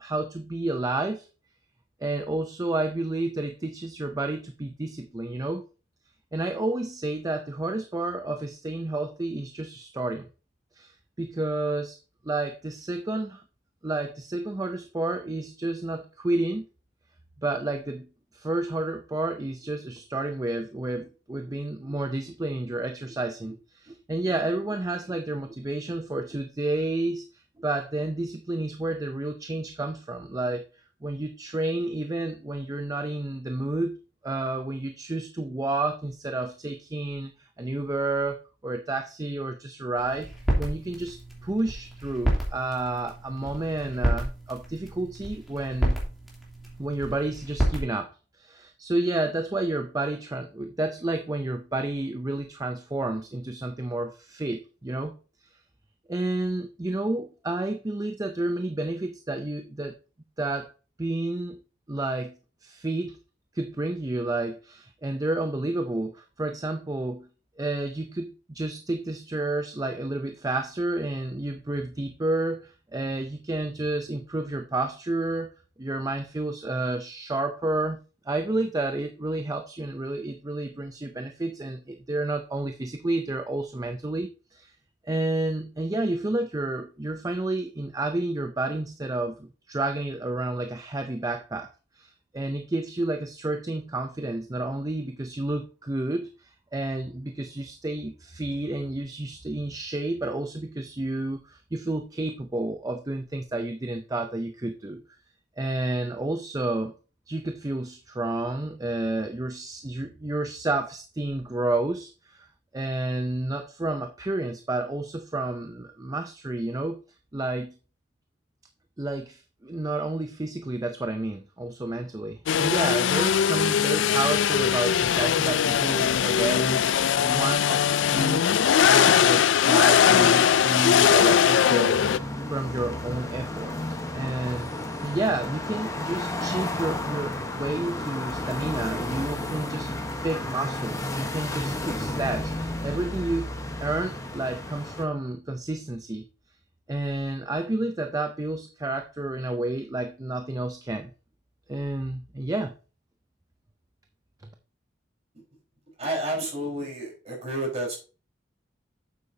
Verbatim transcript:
how to be alive. And also I believe that it teaches your body to be disciplined, you know. And I always say that the hardest part of staying healthy is just starting, because like the second like the second hardest part is just not quitting, but like the first harder part is just starting with with with being more disciplined in your exercising. And yeah, everyone has like their motivation for two days, but then discipline is where the real change comes from. Like when you train even when you're not in the mood, uh, when you choose to walk instead of taking an Uber or a taxi or just a ride, when you can just push through uh, a moment uh, of difficulty when when your body is just giving up. So yeah, that's why your body tran that's like when your body really transforms into something more fit, you know. And you know, I believe that there are many benefits that you that that being like fit could bring you, like, and they're unbelievable. For example, uh, you could just take the stairs like a little bit faster and you breathe deeper. Uh, you can just improve your posture. Your mind feels uh, sharper. I believe that it really helps you and really it really brings you benefits, and it, they're not only physically, they're also mentally. And and yeah, you feel like you're you're finally inhabiting your body instead of dragging it around like a heavy backpack. And it gives you like a certain confidence, not only because you look good and because you stay fit and you, you stay in shape, but also because you you feel capable of doing things that you didn't thought that you could do. And also you could feel strong, uh, your s- your, your self-esteem grows, and not from appearance but also from mastery, you know. like like not only physically, that's what I mean, also mentally. And yeah, there's something very powerful about the fact that people forget one of you from your own effort. And yeah, you can just change your, your way to stamina. You can just pick muscles. You can just keep stats. Everything you earn like comes from consistency. And I believe that that builds character in a way like nothing else can. And yeah. I absolutely agree with that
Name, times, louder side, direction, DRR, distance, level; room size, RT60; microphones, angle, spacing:
voice 1, 0.0-1.3 2.0-5.6 6.3-10.3 10.8-12.0 12.2-13.4 13.8-16.7 17.4-30.7 31.0-34.0 34.2-40.3 40.6-46.0 46.8-48.1 48.4-55.1 56.1-59.9 60.4-60.7 61.0-61.6 61.9-63.2 63.5-67.3 67.6-75.5 75.8-84.7 85.0-91.7 91.9-105.0 105.6-106.9 107.3-112.5 112.7-117.0 117.3-117.8 119.0-133.8 134.1-134.7 135.0-143.5 143.8-146.2 146.9-151.1 151.7-152.7 154.4-154.5, right 2 dB, 20° right, 6 dB, 0.6 m, -30 dB
sound 1, 40.0-47.8, right 1 dB, ahead, 2.9 m, -30 dB
sound 2, 122.5-132.2, left 8 dB, 85° left, 0.4 m, -20 dB
sound 3, 131.9-145.0, left 1 dB, 20° left, 1.1 m, -32 dB
voice 2, 156.0-157.9, right 1 dB, 40° right, -1 dB, 4.7 m, -30 dB
8.6 x 8.0 x 2.8 m, 0.35 s
head